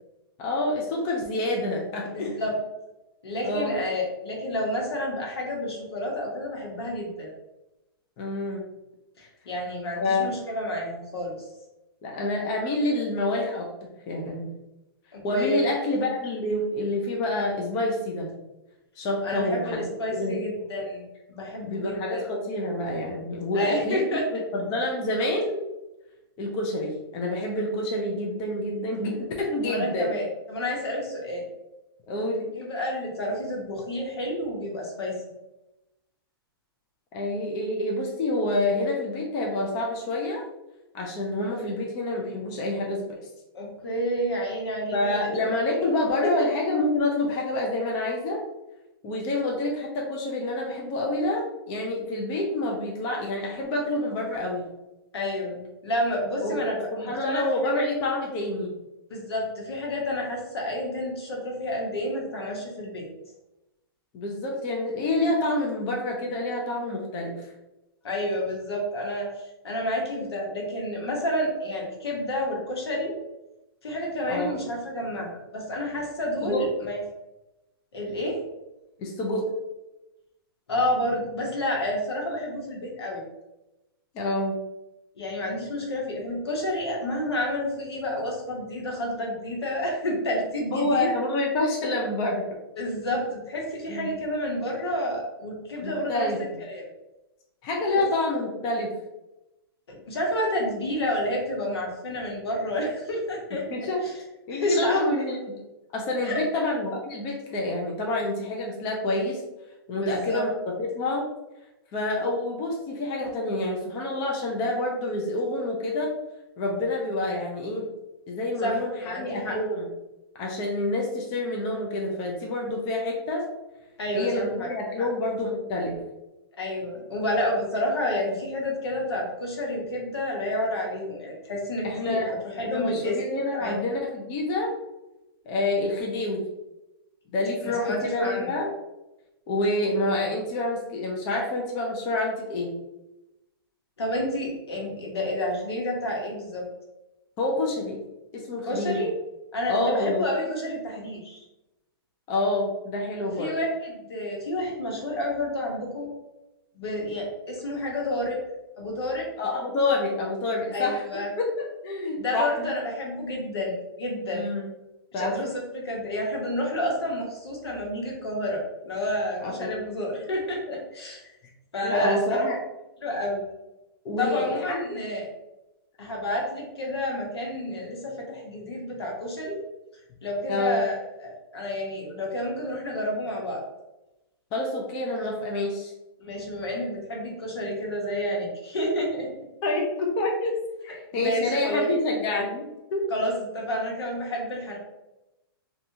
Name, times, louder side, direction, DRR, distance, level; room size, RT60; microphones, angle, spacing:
voice 1, 0.4-2.4 3.4-3.8 8.2-8.6 9.9-10.3 12.0-14.5 15.2-18.4 19.0-20.4 21.6-24.0 24.5-25.6 26.4-30.1 32.1-32.5 37.1-40.4 40.9-43.2 44.9-48.4 49.0-54.7 56.4-56.6 56.9-58.7 64.1-67.5 74.3-74.6 76.4-76.6 79.0-79.5 84.1-84.6 90.7-92.5 93.9-94.1 95.8-96.4 97.6-98.9 103.7-104.0 104.5-105.6 105.9-109.4 109.9-111.3 111.9-116.1 116.6-117.9 118.3-119.9 120.4-123.5 124.1-126.0 131.8-134.7 135.5-136.5 137.3-138.7 139.5-142.7 147.4-148.0 148.3-149.0 149.7-150.3 152.3-153.5 159.4-161.0 161.4-162.5 164.3-164.7 165.1-165.3 169.4-169.7 171.8-172.6 174.0-175.0 180.5-180.8 184.5-185.9 189.6-190.5 190.8-192.7 192.9-193.0, left 2 dB, 30° left, -1 dB, 0.5 m, -27 dB
voice 2, 2.1-2.6 3.2-7.3 9.2-11.4 15.1-15.7 19.2-21.0 21.3-22.2 23.5-24.2 29.6-31.5 32.5-35.2 43.5-45.8 46.2-46.5 55.1-57.5 57.7-57.8 59.1-63.1 68.0-73.2 73.8-77.0 77.9-78.4 80.7-83.2 85.2-91.1 92.8-96.3 96.6-96.8 98.0-98.1 99.9-104.1 104.5-105.0 106.2-106.6 109.9-110.4 118.6-119.6 124.0-124.7 125.0-125.1 126.6-133.2 133.5-133.8 137.6-138.6 144.0-146.6 148.6-149.1 149.5-151.4 153.2-156.1 156.7-158.4 158.8-159.3 160.7-161.3 162.1-164.5 165.1-171.2 171.7-172.5 173.0-173.4 174.2-175.3 176.0-179.6 180.2-183.6 186.2-189.3 191.1-191.9 193.1-194.8, left 1 dB, 90° left, -1 dB, 0.9 m, -30 dB
2.7 x 2.4 x 2.6 m, 0.96 s
hypercardioid pair, 140°, 13 cm